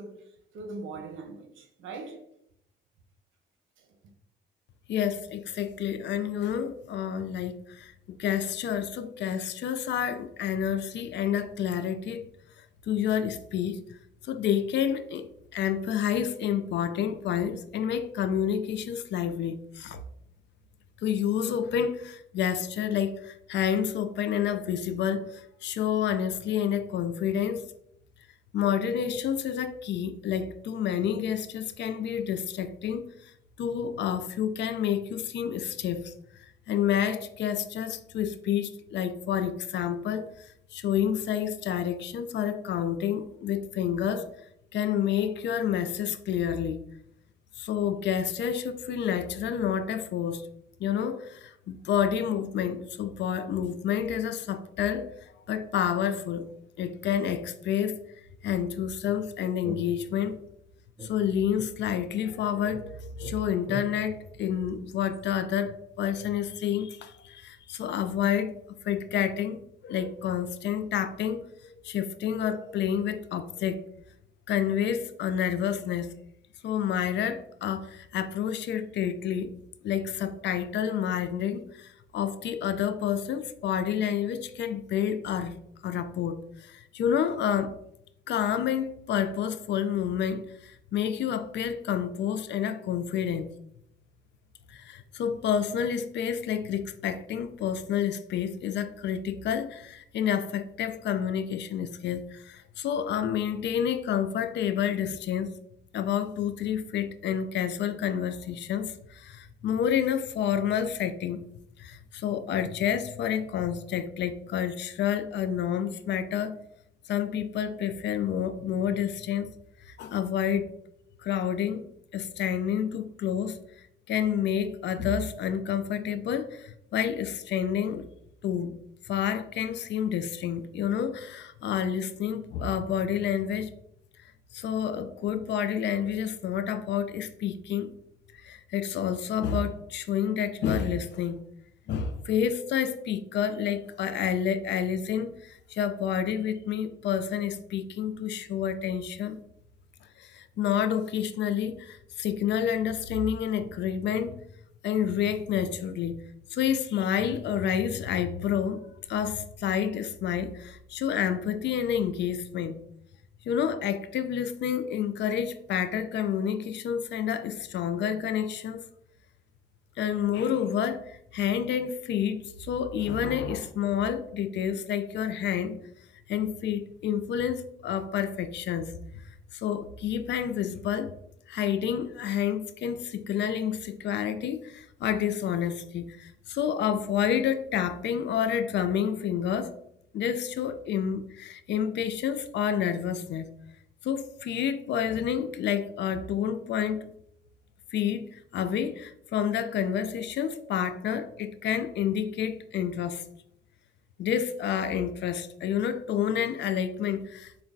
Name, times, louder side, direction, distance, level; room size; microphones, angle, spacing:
voice 1, 0.0-2.2 3.8-4.0, right 3 dB, 80° right, 0.8 m, -41 dB
voice 2, 4.9-12.3 12.9-13.8 14.2-20.0 21.0-27.7 28.5-33.1 33.6-36.1 36.7-44.3 44.7-46.8 47.6-50.5 50.8-56.5 56.8-58.0 58.4-60.4 61.0-68.5 68.8-71.5 71.8-73.8 74.5-76.1 76.6-79.5 79.8-85.6 85.8-87.8 88.3-93.5 94.7-105.5 105.9-111.4 111.8-116.6 117.1-119.6 119.9-120.7 121.2-121.8 122.1-123.6 124.1-128.0 128.4-128.7 129.0-133.7 134.5-137.9 138.4-141.4 141.9-149.4 150.2-154.4 154.8-156.2 156.5-158.8 159.1-162.8 163.5-168.8 170.0-175.8 176.3-178.9 179.5-181.1 181.5-189.7 190.1-193.5 194.0-197.1 197.9-203.2 204.2-207.6, left 9 dB, 60° left, 0.4 m, -29 dB
sound 1, 59.1-60.5 61.0-62.4 62.7-65.3, right 1 dB, 15° right, 0.5 m, -44 dB
5.9 x 2.2 x 2.6 m
cardioid pair, 90°, 20 cm